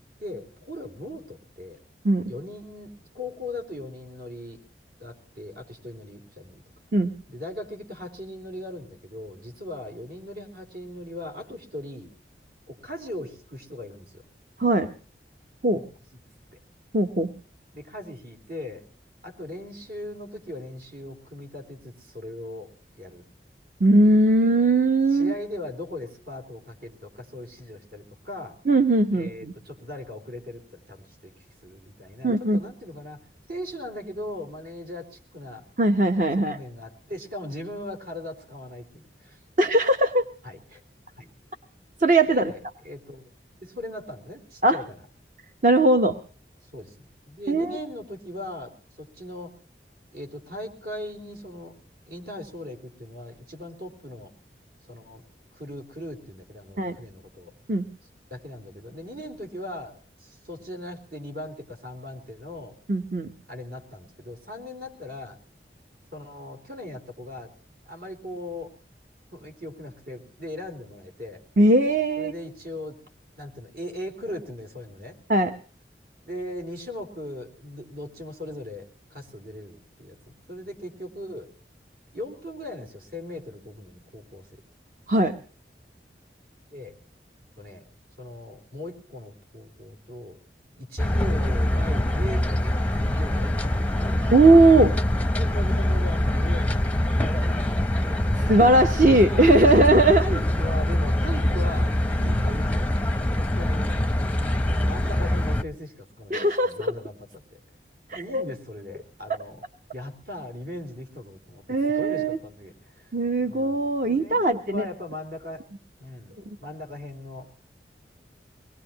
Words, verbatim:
でところがボートってよにん、うん、高校だとよにん乗りがあってあとひとり乗りふたり乗りとか、うん、で大学行くとはちにん乗りがあるんだけど実はよにん乗りはちにん乗りはあとひとり舵を引く人がいるんですよ。はい。ほう。ほうほう。で舵引いてあと練習の時は練習を組み立てつつそれをやる。うーん。試合ではどこでスパートをかけるとかそういう指示をしたりとか、えっとちょっと誰か遅れてるって言ったらちゃんと指摘するみたいな、ちょっとなんていうのかな、選手なんだけどマネージャーチックな側面があって、しかも自分は体使わないっていう。はい。はい。それやってたんですか？えっとそれになったんですね。ちっちゃいから。なるほど。そうですね。でにねんの時はそっちのえっと大会にそのインターハイソーレ行くっていうのは一番トップのそのクルークルーっていうんだけどあの船のことを、うん、だけなんだけど、でにねんの時はそっちじゃなくてにばんてかさんばんてのあれになったんですけど、さんねんになったらその去年やった子があまりこう雰囲気良くなくてで選んでもらえて、えー、それで一応なんていうの A, A クルーっていうんだよそういうのね。はい、でにしゅもく ど, どっちもそれぞれ勝つと出れるっていうやつ。それで結局よんぷんぐらいなんですよ。せんメートルごふんの高校生。はい。で、とね、そのもう一個の高校といちびょうでゼロてんにびょう。おお。素晴らしい。いいんですそれで、あのやったリベンジできたぞと思ってすごい嬉しかったんで。すごい。インターハイってね。やっぱ真ん中、うん、真ん中辺の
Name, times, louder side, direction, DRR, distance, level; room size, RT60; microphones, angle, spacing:
voice 1, 0.2-1.8 2.3-4.6 5.0-6.6 7.3-12.1 12.7-14.2 15.7-15.8 16.5-16.6 17.7-18.8 19.2-22.7 23.0-23.2 25.1-28.6 29.1-31.3 31.6-33.2 33.5-35.6 36.5-39.4 40.4-40.8 41.2-41.3 42.2-43.3 43.6-45.0 46.7-49.5 50.1-51.7 52.1-54.3 54.9-55.2 55.5-57.5 58.3-62.8 63.5-65.4 66.1-67.5 67.8-68.7 69.3-71.4 72.2-73.0 73.4-75.2 76.3-81.5 82.1-84.6 86.7-87.0 87.6-87.8 88.2-90.4 90.8-94.2 95.4-97.8 98.0-98.6 100.2-102.0 102.4-102.9 103.4-103.9 104.8-107.6 108.1-109.6 109.9-113.1 113.5-115.6 116.0-116.3 116.6-117.7, left 1 dB, 60° right, 4 dB, 3.8 m, -39 dB
voice 2, 16.9-17.3 23.8-25.3 28.7-29.5 32.2-32.6 35.8-36.6 39.6-40.2 42.0-42.4 44.6-44.8 45.6-46.1 47.5-47.8 56.8-57.0 57.7-57.9 62.9-63.3 71.6-72.3 75.3-75.5 85.1-85.3 94.3-94.9 98.4-100.2 102.2-102.3 106.3-106.9 108.1-108.4 111.7-112.4 113.1-114.9, right 2 dB, 45° right, 7 dB, 1.0 m, -19 dB
sound 1, 91.0-105.6, left 1 dB, 10° left, 0.6 m, -24 dB
24.0 x 19.5 x 2.9 m, 0.42 s
head